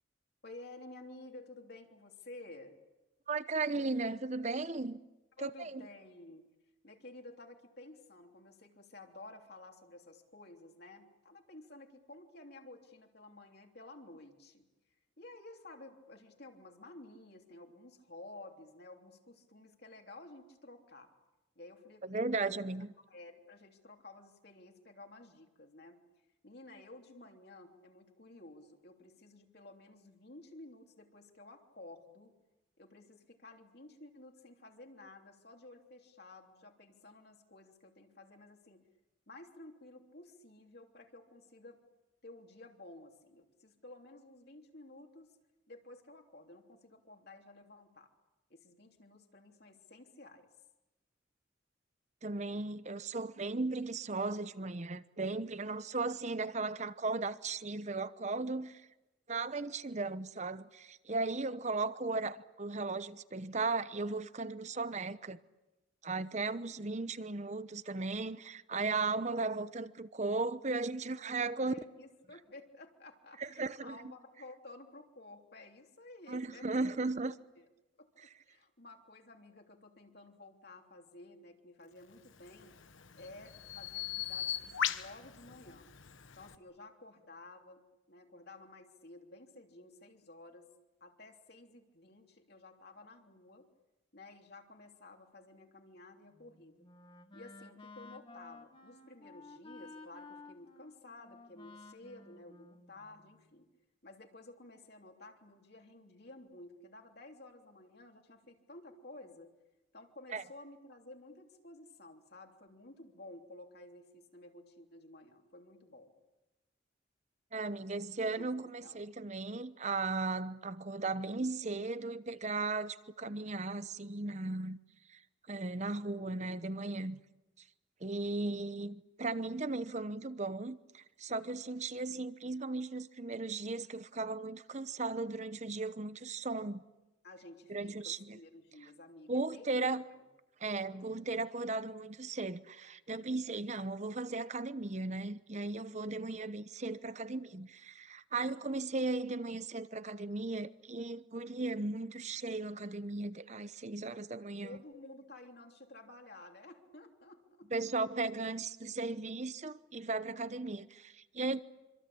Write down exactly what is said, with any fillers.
Oi, Ellen, minha amiga, tudo bem com você? Oi, Karina, tudo bem? Tô Tudo bem. bem. Minha querida, eu estava aqui pensando, como eu sei que você adora falar sobre essas coisas, né? Tava pensando aqui como que é a minha rotina pela manhã e pela noite. E aí, sabe, a gente tem algumas manias, tem alguns hobbies, né? Alguns costumes que é legal a gente trocar. E aí eu falei, eu É vou verdade, amiga. para a gente trocar umas experiências e pegar umas dicas, né? Menina, eu de manhã é muito curioso. Eu preciso de pelo menos vinte minutos depois que eu acordo. Eu preciso ficar ali vinte minutos sem fazer nada, só de olho fechado, já pensando nas coisas que eu tenho que fazer, mas assim, mais tranquilo possível para que eu consiga ter um dia bom, assim. Eu preciso pelo menos uns vinte minutos depois que eu acordo. Eu não consigo acordar e já levantar. Esses vinte minutos para mim são essenciais. Também eu sou bem preguiçosa de manhã, bem, pregui- eu não sou assim daquela que acorda ativa, eu acordo na lentidão, sabe? E aí eu coloco o, hora- o relógio despertar e eu vou ficando no soneca, até uns vinte minutos também, aí a alma vai voltando pro corpo e a gente vai acordando. É isso mesmo. A alma vai voltando para o corpo. É isso aí. É isso mesmo. Uma coisa, amiga, que eu estou tentando voltar a fazer, né, que me fazia muito bem, é fazer atividades físicas logo de manhã. Então, assim, eu já acordava, né, acordava mais cedo, bem cedinho, seis horas, até seis e vinte eu já estava na rua, né, e já começava a fazer minha caminhada e a corrida. E assim, o que que eu notava? Nos primeiros dias, claro que eu fiquei muito cansada, porque é muito cedo, né, eu durmo tarde, enfim. Mas depois eu comecei a notar que meu dia rendia muito, porque dava dez horas da manhã, eu já tinha feito tanta coisa, então É, começou a me trazer muita disposição, sabe? Foi muito bom colocar exercício na minha rotina de manhã, foi muito bom, é, amiga, esse ano eu essencial. comecei também a acordar bem cedo e pegar, tipo, caminhar assim na é, na rua, né, de manhã. E para mim também foi muito bom, só que eu sentia assim, principalmente nos primeiros dias, que eu ficava muito cansada durante o dia, com muito sono A gente durante o fica os dia, primeiros dias, amiga, é por ter, a- terrível. é, por ter acordado muito cedo. Daí eu pensei, não, eu vou fazer academia, né? E aí eu vou de manhã bem cedo para academia. Aí eu comecei a ir de manhã cedo para academia e, guria, é muito cheio a academia de- às seis horas da manhã. Todo mundo tá indo antes de trabalhar, né? O pessoal pega antes do serviço e vai para academia. E aí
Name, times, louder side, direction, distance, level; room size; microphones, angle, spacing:
voice 1, 0.4-2.8 5.4-6.5 6.8-14.6 15.2-21.1 21.5-22.2 22.5-22.6 23.1-26.0 26.4-32.3 32.8-38.8 39.3-41.8 42.2-45.3 45.7-48.1 48.5-50.5 71.7-76.9 77.6-77.7 78.0-82.7 83.2-85.9 86.4-87.8 88.1-90.7 91.0-93.7 94.1-96.8 97.3-103.7 104.0-109.5 109.9-116.1 118.3-118.5 118.8-119.0 137.2-140.2 154.6-157.7, left 2 dB, 55° left, 3.2 m, -53 dB
voice 2, 3.3-5.0 5.4-5.8 22.0-22.9 52.2-58.8 59.3-65.4 66.0-71.7 73.4-74.0 76.3-77.4 110.3-110.4 117.5-124.8 125.1-125.2 125.5-127.2 128.0-136.8 137.7-138.4 139.3-140.0 140.6-154.7 157.7-161.6, right 3 dB, 35° right, 0.9 m, -36 dB
Bird vocalization bird call bird song, 82.3-86.6, left 9 dB, 85° left, 1.2 m, -39 dB
Wind instrument woodwind instrument, 96.3-103.5, left 3 dB, 25° left, 1.8 m, -54 dB
26.0 x 26.0 x 8.7 m
head